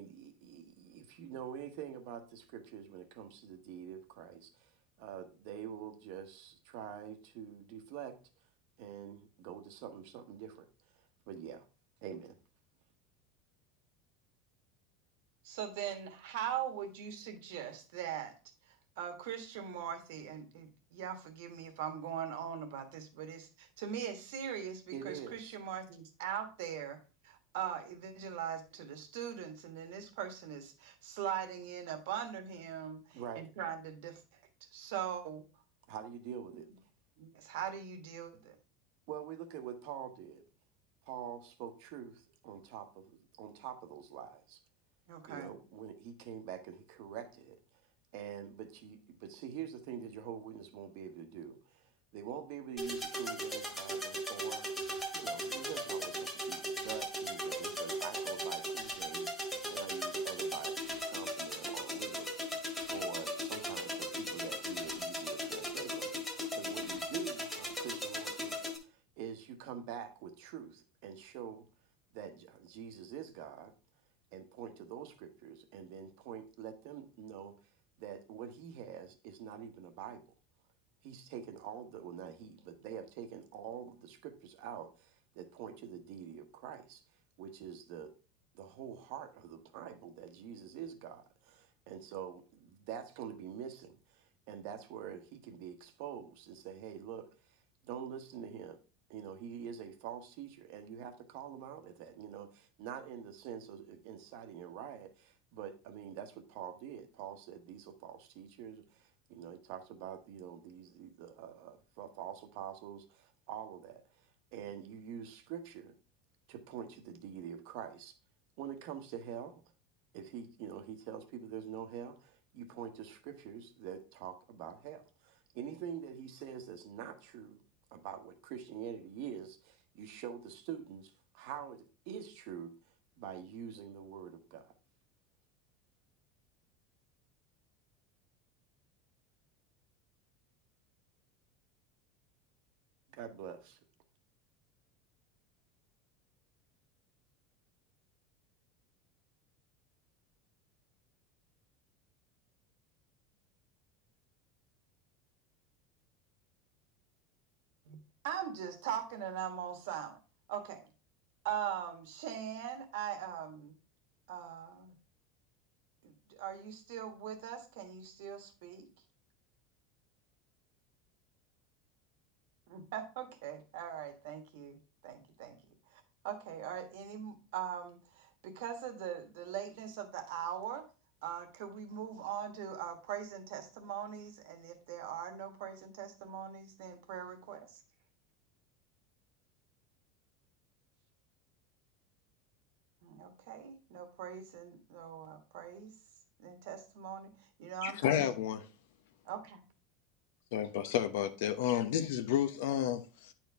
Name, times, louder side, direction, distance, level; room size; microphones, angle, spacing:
voice 1, 0.0-4.7 5.0-8.2 8.8-10.7 11.3-11.6 12.0-12.4 24.9-25.6 33.1-33.5 35.9-36.7 39.1-40.4 41.1-44.6 45.3-47.6 48.1-54.7 55.1-71.6 72.1-73.7 74.3-77.6 78.0-80.2 81.0-87.0 87.4-88.1 88.5-97.3 97.8-98.8 99.1-114.0 114.5-115.9 116.5-118.2 118.6-119.6 120.1-127.6 127.9-132.7 133.2-134.7 143.2-143.8, right 9 dB, 55° right, 1.1 m, -46 dB
voice 2, 15.4-18.3 18.6-34.2 34.7-35.4 37.2-38.6 45.1-45.5 157.8-158.0 158.2-160.2 160.5-160.9 161.4-163.7 164.3-164.9 166.0-168.9 172.7-174.8 175.0-175.6 175.9-180.8 181.2-187.8 193.0-195.9 196.4-198.0 199.3-199.6, right 9 dB, 70° right, 1.5 m, -41 dB
sound 1, 52.8-68.8, equal, 5° left, 1.6 m, -38 dB
voice 3, 197.8-198.6 200.5-203.3, left 10 dB, 85° left, 0.9 m, -31 dB
10.0 x 4.5 x 3.5 m
supercardioid pair, 180°, 0 cm